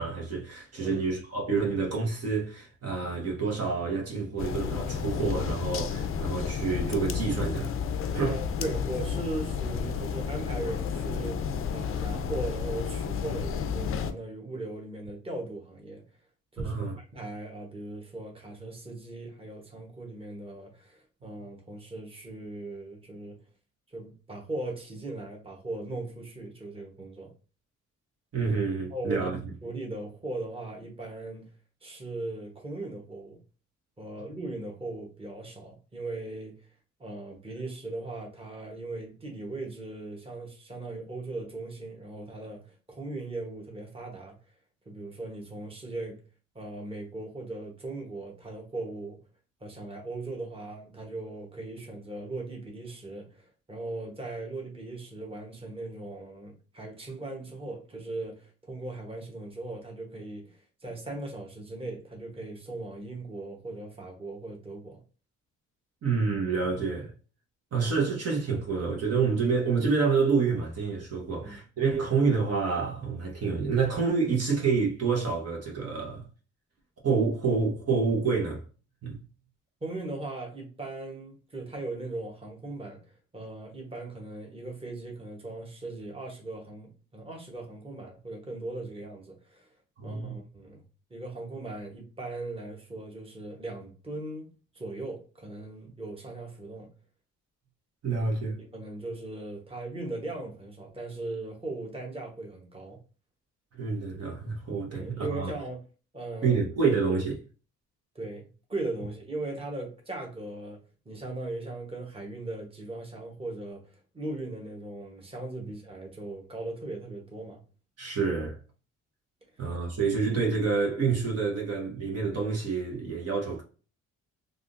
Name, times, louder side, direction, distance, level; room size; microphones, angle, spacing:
voice 1, 0.0-7.7 8.1-8.4 16.6-17.0 28.3-29.3 66.0-67.1 67.7-76.2 77.0-78.6 79.0-79.2 90.0-90.4 98.0-98.6 103.8-105.5 106.4-107.4 118.0-118.6 119.6-123.6, right 5 dB, 55° right, 1.2 m, -28 dB
sound 1, 4.4-14.1, left 7 dB, 45° left, 0.5 m, -31 dB
voice 2, 8.2-16.0 16.5-23.4 23.9-27.3 28.9-29.3 29.6-31.5 31.8-33.4 34.0-36.6 37.0-44.4 44.8-46.2 46.5-49.2 49.6-65.0 71.4-71.6 79.8-83.0 83.3-89.7 90.0-90.8 91.1-94.5 94.7-96.9 98.6-103.0 104.9-105.8 106.1-106.6 108.1-117.6, right 2 dB, 20° right, 1.2 m, -38 dB
3.5 x 2.5 x 2.6 m
cardioid pair, 90°, 30 cm